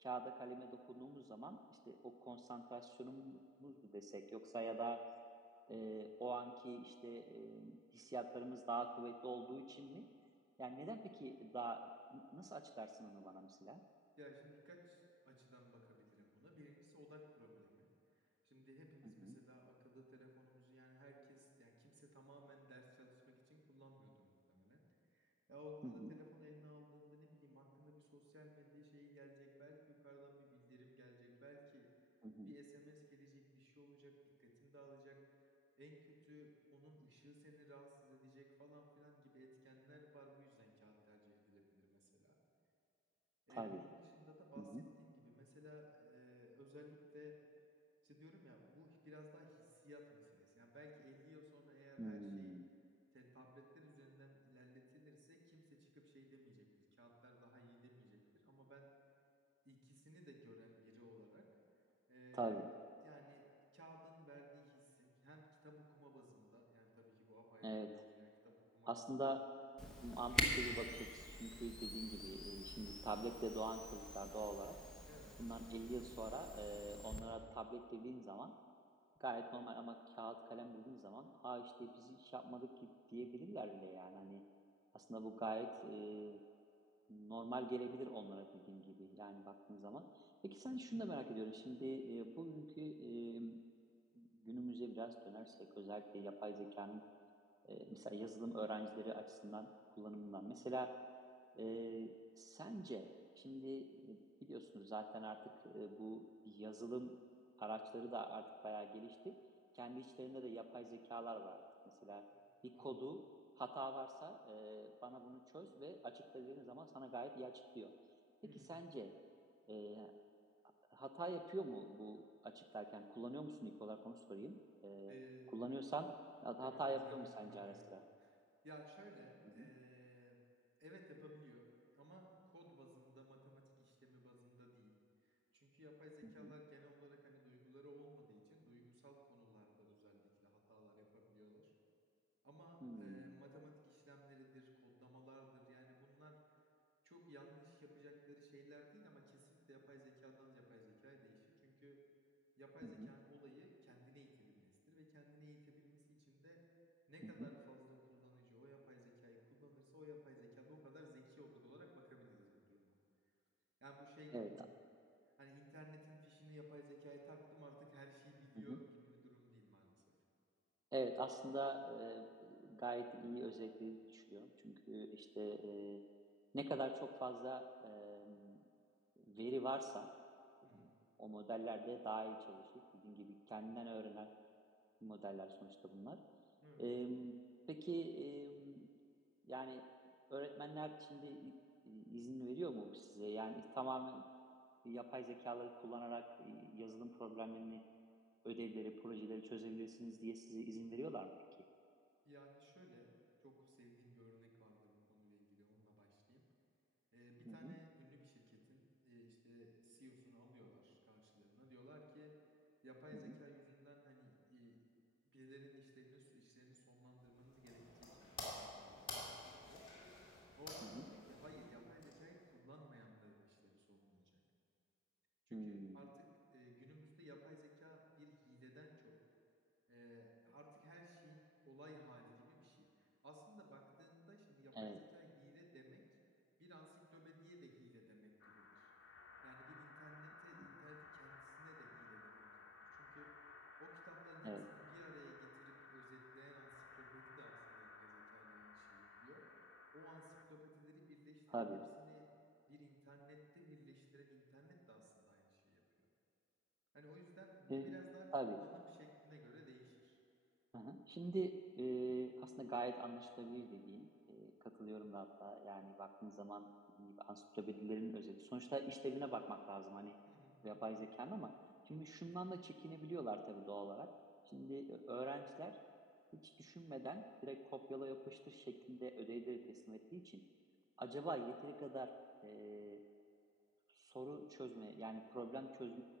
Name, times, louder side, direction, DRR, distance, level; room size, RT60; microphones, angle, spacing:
voice 1, 0.0-5.0 5.7-10.1 10.6-13.8 19.0-19.4 25.8-26.1 32.2-32.5 43.5-43.8 44.6-44.8 52.0-52.6 62.3-62.7 67.6-67.9 68.9-69.4 70.0-74.7 75.4-78.5 79.2-84.4 84.9-86.4 87.1-90.0 90.4-93.5 94.2-97.0 97.6-99.7 100.0-100.9 101.5-105.4 105.6-107.1 107.6-109.3 109.7-111.6 112.0-112.2 112.8-113.2 113.6-117.9 118.7-119.1 119.7-120.1 120.9-125.1 125.5-126.1 126.4-128.0 129.6-129.7 136.2-136.5 142.8-143.4 152.8-153.1 157.2-157.5 164.3-164.5 168.6-168.8 170.9-176.0 176.5-178.6 179.2-180.1 180.7-180.9 181.2-182.6 182.9-184.3 185.0-186.2 186.8-187.4 187.7-188.9 189.5-189.8 190.3-191.5 191.9-194.2 194.8-197.8 198.4-201.3 207.5-207.7 213.1-213.3 220.9-221.0 225.5-226.0 234.8-235.0 240.6-240.7 244.4-244.6 251.5-251.8 257.7-257.9 258.3-258.6 260.7-264.5 264.8-266.7 267.0-270.1 270.6-271.5 271.9-274.1 274.5-275.8 276.4-279.6 279.9-280.4 281.0-282.1 282.4-283.0 284.0-286.0, right 2 dB, 20° right, 7 dB, 0.4 m, -47 dB
voice 2, 14.2-17.9 18.2-24.8 25.1-31.9 32.4-34.1 34.4-35.2 35.8-42.4 43.5-44.7 45.0-47.4 48.0-52.5 53.1-56.7 57.0-58.9 59.6-61.5 62.1-62.7 63.0-63.4 63.7-68.9 69.2-69.3 75.0-75.3 112.3-112.4 112.7-113.1 118.4-118.8 125.1-125.5 125.9-126.0 126.6-127.9 128.2-128.4 128.6-130.4 130.8-131.7 131.9-134.9 135.2-141.7 142.4-146.6 147.0-152.0 152.6-156.6 157.1-162.9 163.8-164.7 165.4-169.9 180.6-180.9 186.6-186.9 202.2-203.1 203.4-206.4 207.1-212.3 212.8-214.8 215.3-219.8 220.1-220.2 220.5-224.3 225.5-226.3 226.5-229.2 229.9-236.0 236.6-238.9 239.4-242.4 243.0-243.3 243.8-249.4 249.9-252.3 252.7-255.8 256.9-260.2 270.3-270.9, equal, 60° right, 0 dB, 1.6 m, -61 dB
Camera, 69.8-77.2, equal, 5° left, 0.9 m, -45 dB
sound 1, 217.2-222.6, left 2 dB, 25° left, 2.3 m, -52 dB
sound 2, 238.4-250.4, left 4 dB, 70° left, 0.9 m, -60 dB
12.5 x 5.7 x 8.0 m, 2.5 s
head